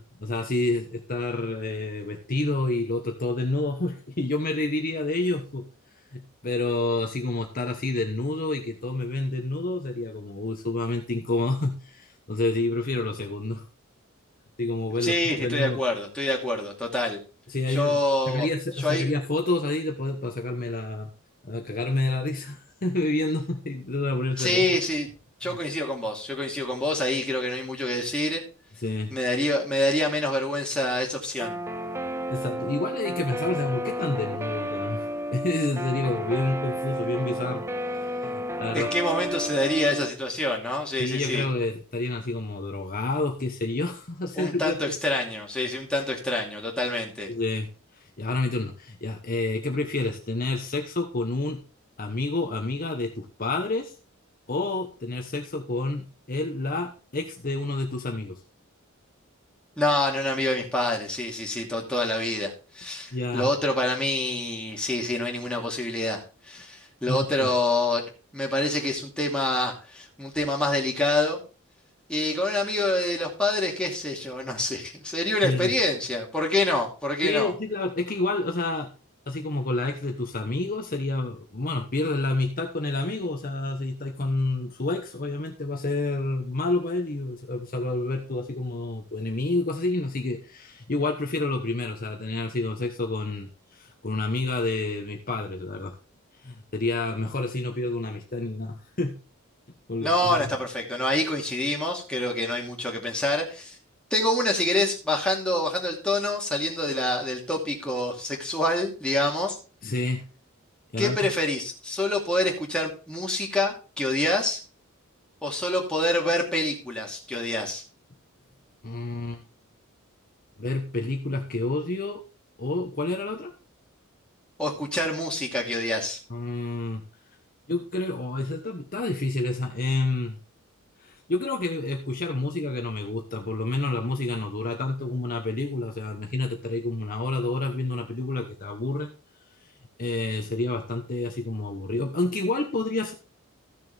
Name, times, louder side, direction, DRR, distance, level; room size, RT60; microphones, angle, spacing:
voice 1, 0.0-5.7 6.1-13.6 14.6-15.8 17.5-21.1 21.4-24.6 25.4-25.6 28.8-29.1 32.3-35.0 35.3-37.6 37.9-38.9 41.0-44.9 47.3-47.7 48.2-51.6 52.0-53.9 54.5-58.4 63.1-63.5 67.1-67.5 75.4-75.7 77.2-78.9 79.3-95.9 96.4-99.2 99.9-100.4 109.8-110.2 110.9-111.2 118.8-119.4 120.6-122.2 122.6-123.5 126.3-127.0 127.7-130.4 131.0-139.1 140.0-143.1, left 2 dB, 45° left, 3 dB, 1.1 m, -29 dB
voice 2, 15.0-17.2 17.7-18.5 18.8-19.0 24.4-25.1 25.4-28.4 29.1-31.6 38.7-41.4 44.4-47.3 59.8-66.2 66.5-68.0 68.3-71.4 72.1-77.5 100.0-103.7 104.1-109.6 111.0-114.6 115.4-117.8 124.6-126.2, left 1 dB, 5° left, -1 dB, 2.6 m, -26 dB
Guitar, 31.4-40.1, equal, 10° right, 0.5 m, -32 dB
14.5 x 6.9 x 3.5 m, 0.35 s
head